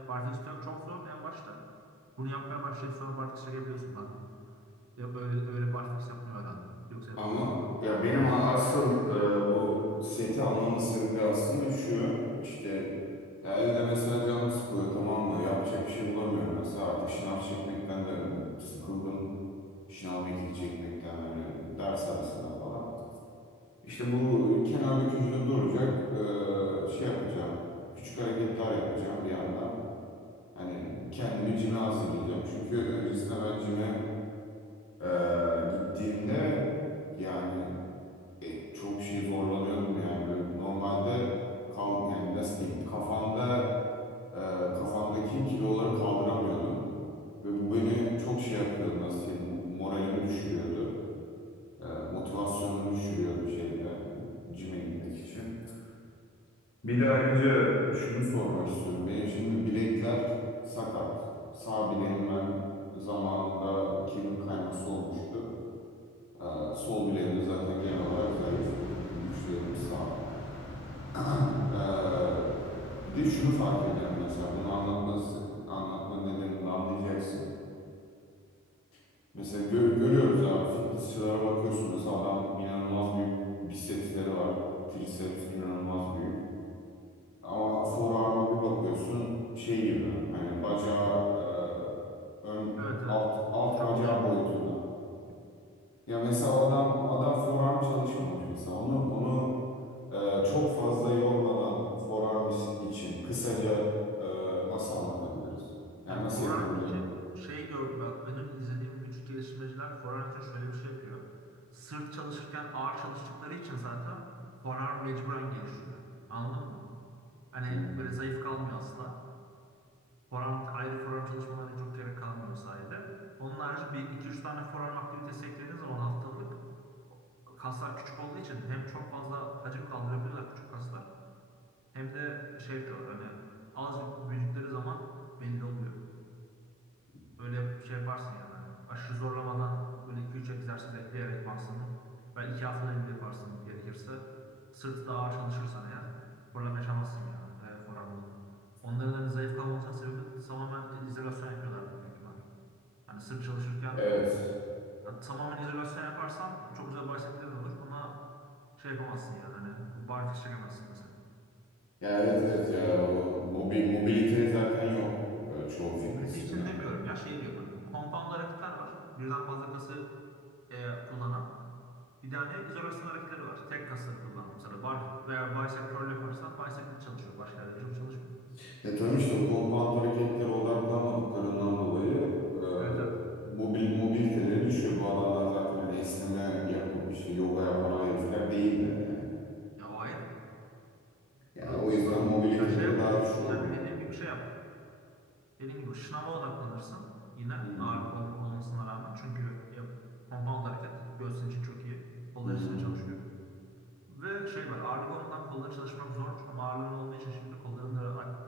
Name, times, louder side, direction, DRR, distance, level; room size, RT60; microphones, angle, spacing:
voice 1, 0.0-1.7 2.2-4.3 5.0-7.7 92.8-93.2 93.7-94.2 95.3-95.4 106.1-111.3 111.7-114.3 114.6-116.0 116.3-116.9 117.5-119.2 120.3-123.1 123.4-126.6 127.5-131.1 131.9-133.4 133.7-135.1 135.4-136.0 137.4-142.0 142.4-144.3 144.7-146.1 146.5-148.3 148.8-152.5 153.1-154.0 155.0-158.2 158.8-161.2 162.3-162.4 166.0-170.1 170.7-171.5 172.2-178.4 182.0-182.1 182.8-183.2 189.8-190.3 191.6-192.3 192.6-194.5 195.6-200.0 200.3-202.1 202.3-203.2 204.1-208.2, right 2 dB, 85° right, 3 dB, 0.7 m, -38 dB
voice 2, 7.2-7.5 7.8-12.9 13.4-19.3 19.9-22.8 23.8-27.6 28.0-29.7 30.5-34.0 35.0-36.7 37.2-37.7 38.4-41.3 41.7-43.7 44.3-46.9 47.4-50.9 51.8-55.5 56.8-60.2 60.7-61.1 61.5-62.6 62.9-65.5 66.4-68.7 69.0-70.1 71.1-72.5 73.1-77.5 79.3-83.3 83.6-84.6 84.9-86.4 87.4-92.0 92.4-92.7 93.1-94.8 96.1-99.5 100.1-101.8 102.1-103.9 104.2-105.6 106.0-106.9 117.7-117.9 153.9-154.2 162.0-165.1 165.4-166.1 166.5-166.7 178.6-183.1 183.4-189.3 191.5-193.7 197.6-197.9 202.4-202.9, left 1 dB, 90° left, -7 dB, 1.4 m, -30 dB
sound 1, 67.8-74.9, equal, 55° left, 0.9 m, -42 dB
9.1 x 4.4 x 3.0 m, 2.4 s
head